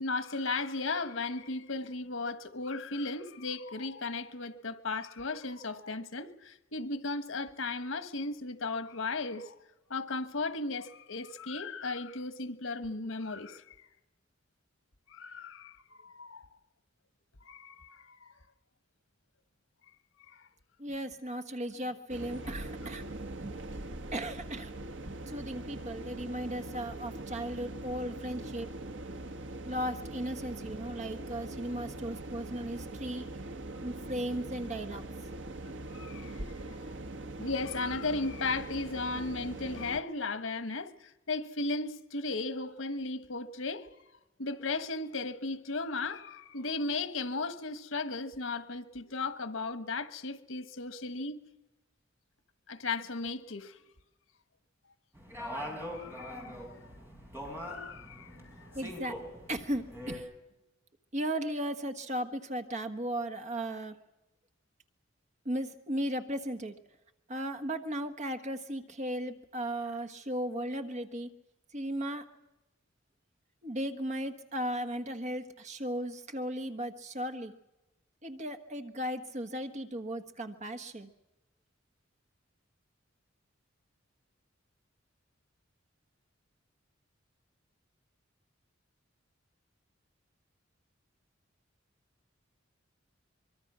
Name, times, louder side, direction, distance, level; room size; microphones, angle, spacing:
voice 1, 0.0-9.5 9.9-13.9 15.1-16.5 17.4-18.3 20.3-20.5 22.5-22.6 33.7-33.8 35.9-37.0 37.4-43.9 44.4-51.4 52.7-53.8 55.9-56.7 57.6-58.8, left 3 dB, 90° left, 1.4 m, -36 dB
voice 2, 20.8-23.1 23.4-23.6 24.1-24.7 25.0-28.7 29.6-33.3 33.8-35.0 58.7-59.2 59.5-60.3 61.1-64.0 65.4-66.7 67.3-71.3 71.7-72.3 73.6-77.6 78.2-81.1, right 1 dB, 35° right, 1.5 m, -36 dB
sound 1, 22.1-40.0, right 2 dB, 65° right, 1.2 m, -42 dB
sound 2, 55.1-60.2, equal, 10° right, 5.8 m, -42 dB
24.5 x 23.0 x 6.2 m
head